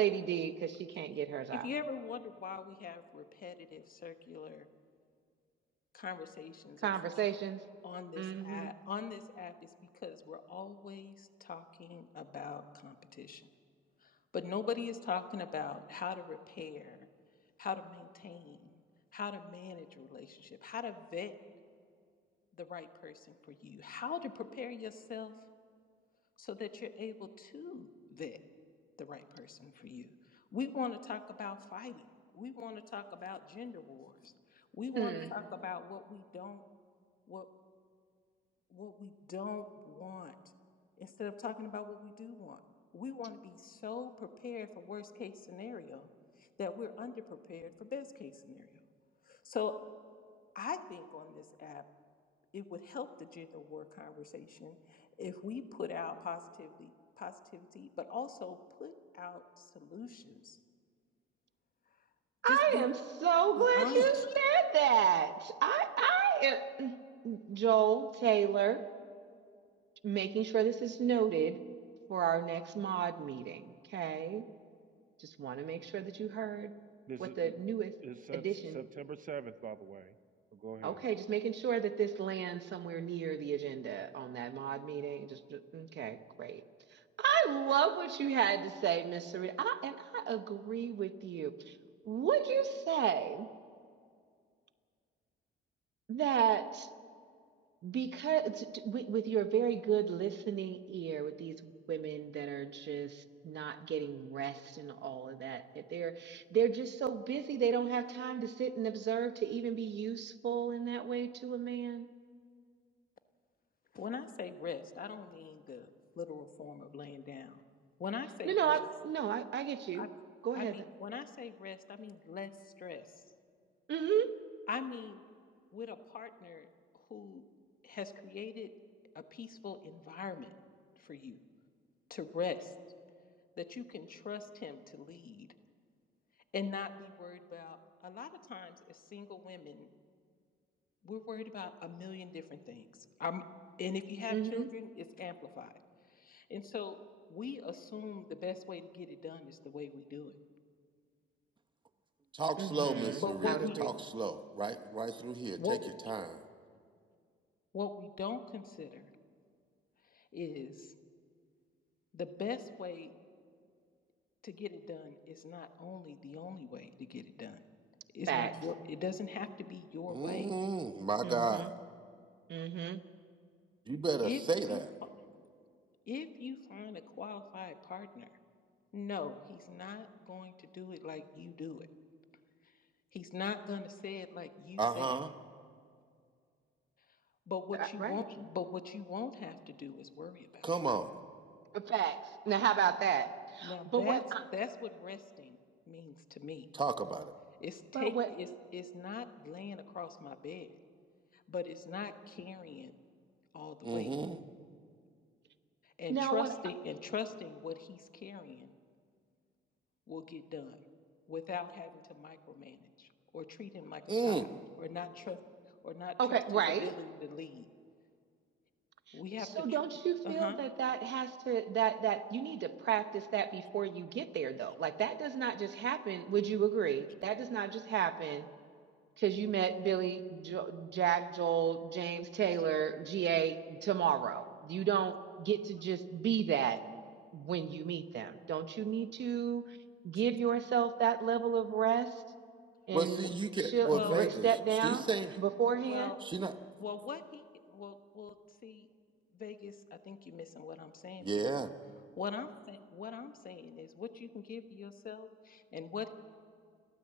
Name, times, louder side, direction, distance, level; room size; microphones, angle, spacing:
voice 1, 0.0-1.7 6.8-7.6 8.2-8.7 34.9-35.3 62.4-63.0 63.2-67.0 67.2-68.8 70.0-71.6 72.1-74.5 75.2-76.7 77.2-77.9 78.3-78.8 80.8-86.6 87.2-91.5 92.1-93.5 96.1-96.9 97.8-112.1 118.4-120.0 120.4-120.7 123.9-124.4 144.3-144.7 152.6-153.9 168.3-168.5 171.2-171.7 172.5-173.0 187.8-188.2 191.7-194.4 197.9-198.3 206.1-206.5 216.2-216.9 219.1-228.5 229.2-236.8 237.3-239.8 240.0-242.2 242.9-243.3 243.6-245.0 245.4-246.1, right 9 dB, 60° right, 1.0 m, -32 dB
voice 2, 1.5-4.7 5.9-7.0 7.8-9.7 9.9-13.5 14.0-17.1 17.6-18.8 19.1-21.3 22.5-25.3 26.4-28.4 29.0-32.0 32.3-36.6 37.3-37.5 38.7-40.4 41.0-42.6 42.9-46.1 46.6-48.7 49.3-49.7 50.5-51.8 52.5-56.9 57.2-60.6 62.5-62.9 63.6-64.3 113.9-115.9 116.2-117.6 118.0-118.9 119.9-120.1 120.5-122.5 122.8-123.1 124.7-125.2 125.7-126.7 126.9-127.4 127.8-128.7 129.1-130.5 131.0-131.4 132.1-132.7 133.6-135.5 136.5-139.9 141.0-142.8 143.2-143.4 143.8-145.7 146.2-147.0 147.3-150.3 153.2-153.8 155.6-155.8 157.7-159.0 160.1-160.9 162.1-163.1 164.4-167.6 168.1-170.5 174.2-174.4 174.7-174.8 176.1-178.3 178.9-181.9 183.1-185.1 187.5-190.7 193.6-194.2 194.5-195.6 195.9-196.7 197.6-200.7 201.3-202.9 203.5-204.1 205.8-208.7 210.1-210.8 211.3-213.1 213.3-214.5 214.8-215.4 215.7-217.7 219.1-219.8 220.2-220.6 240.1-240.2 243.9-244.3 245.8-246.2 246.8-247.4 247.7-248.4 248.6-248.9 249.3-251.7 252.2-256.1, left 6 dB, 45° left, 1.2 m, -42 dB
voice 3, 77.1-77.6 78.0-78.4 78.7-80.1 80.5-81.1, right 7 dB, 40° right, 0.7 m, -44 dB
voice 4, 152.3-155.8 156.1-156.4 170.1-171.7 173.9-174.9 184.8-185.3 190.6-191.1 196.7-197.3 203.8-204.4 214.1-214.4 242.9-245.4 246.2-246.5 251.2-251.7, right 4 dB, 25° right, 1.1 m, -34 dB
30.0 x 13.0 x 7.6 m
cardioid pair, 90°, 20 cm